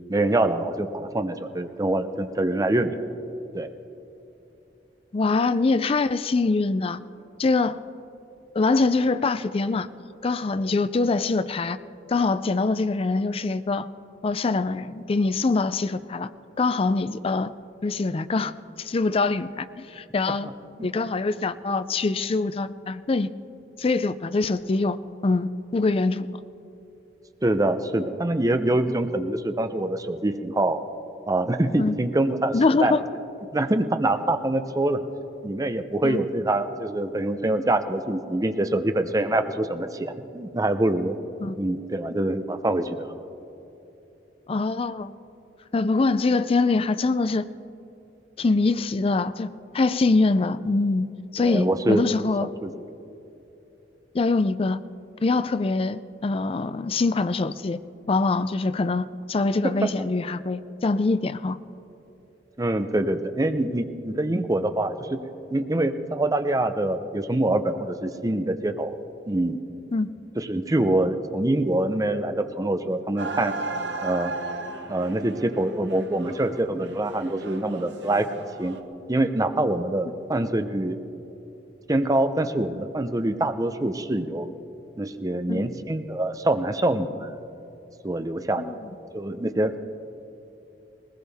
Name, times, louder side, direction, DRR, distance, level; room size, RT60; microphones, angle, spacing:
voice 1, 0.1-2.9 3.5-3.7 20.4-20.5 20.8-20.9 27.4-30.8 31.3-33.0 33.5-35.0 35.4-41.1 41.6-43.2 51.4-52.1 52.4-52.7 59.6-59.9 62.6-65.2 65.5-68.9 69.3-69.6 70.4-73.5 74.0-74.4 74.9-78.8 79.1-81.0 81.9-84.5 85.0-87.3 88.0-88.6 89.1-89.8, right 1 dB, 20° right, 9 dB, 0.6 m, -25 dB
voice 2, 5.1-7.0 7.4-7.8 8.5-9.9 10.2-11.8 12.1-13.9 14.2-16.3 16.6-17.5 17.8-18.5 18.8-20.5 20.8-23.3 23.8-26.3 31.8-32.0 32.5-33.0 36.0-36.3 41.4-41.6 44.5-45.1 45.7-47.5 48.4-51.1 51.3-52.5 54.1-54.8 55.2-57.8 58.1-61.6 69.9-70.1 85.5-85.6 88.6-88.7, left 3 dB, 35° left, 13 dB, 0.4 m, -24 dB
sound 1, 73.2-78.8, right 2 dB, 85° right, 1.0 m, -35 dB
20.0 x 19.5 x 3.5 m, 2.9 s
head